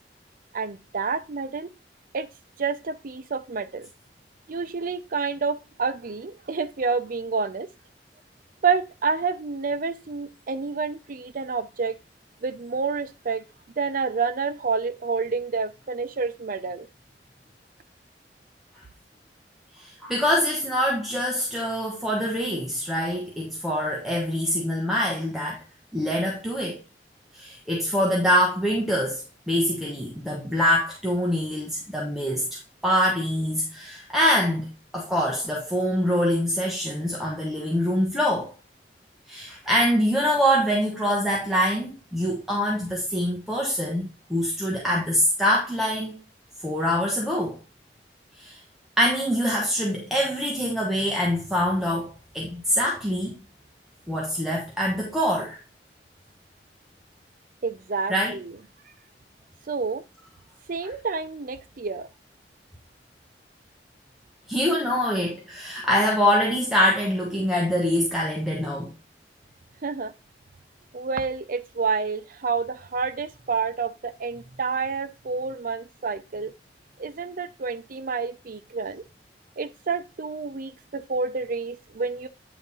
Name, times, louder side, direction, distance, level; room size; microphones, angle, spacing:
voice 1, 0.5-1.7 2.1-2.3 2.6-3.9 4.5-7.7 8.6-11.9 12.4-13.4 13.8-16.9 57.6-58.5 59.7-60.0 60.7-62.1 69.8-70.1 70.9-76.5 77.0-79.0 79.6-82.3, right 5 dB, 50° right, 0.5 m, -28 dB
voice 2, 19.7-25.6 25.9-26.8 27.3-32.5 32.8-38.5 39.3-46.2 46.6-47.6 48.4-48.6 49.0-53.3 54.1-55.6 58.1-58.4 64.5-68.9, equal, ahead, 1.1 m, -24 dB
8.9 x 3.5 x 4.1 m
head